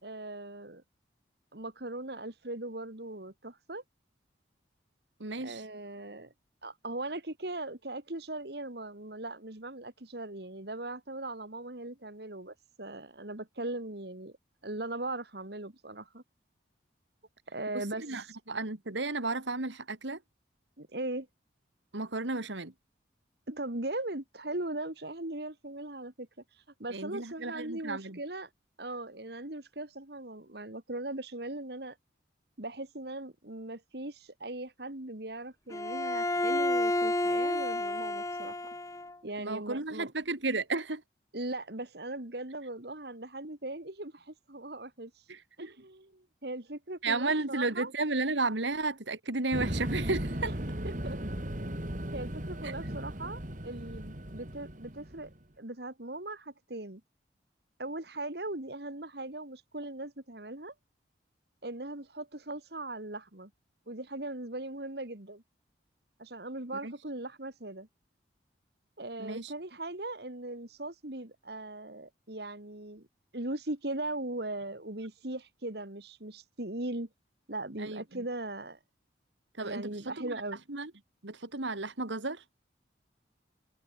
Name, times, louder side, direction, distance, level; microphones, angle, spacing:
voice 1, 0.0-0.8 1.5-3.8 5.4-6.3 6.6-14.4 14.6-16.2 17.5-18.2 20.8-21.3 23.5-28.5 28.8-32.0 32.6-38.6 39.2-40.1 41.3-45.2 45.6-47.9 50.4-50.5 50.8-51.2 52.1-55.3 55.6-57.0 57.8-60.7 61.6-63.5 63.9-65.4 66.2-67.9 69.0-73.1 73.3-77.1 77.5-78.8 79.6-80.6, right 2 dB, 60° right, 2.2 m, -39 dB
voice 2, 5.2-5.6 17.7-20.2 21.9-22.7 26.9-28.2 39.4-41.0 45.3-45.7 47.0-50.5 66.8-66.9 69.2-69.5 77.8-78.2 79.6-80.3 80.7-80.9 81.2-82.4, right 3 dB, 80° right, 2.4 m, -33 dB
Bowed string instrument, 35.7-39.1, left 2 dB, 15° left, 0.7 m, -30 dB
sound 1, 49.5-55.3, right 1 dB, 45° right, 3.2 m, -36 dB
head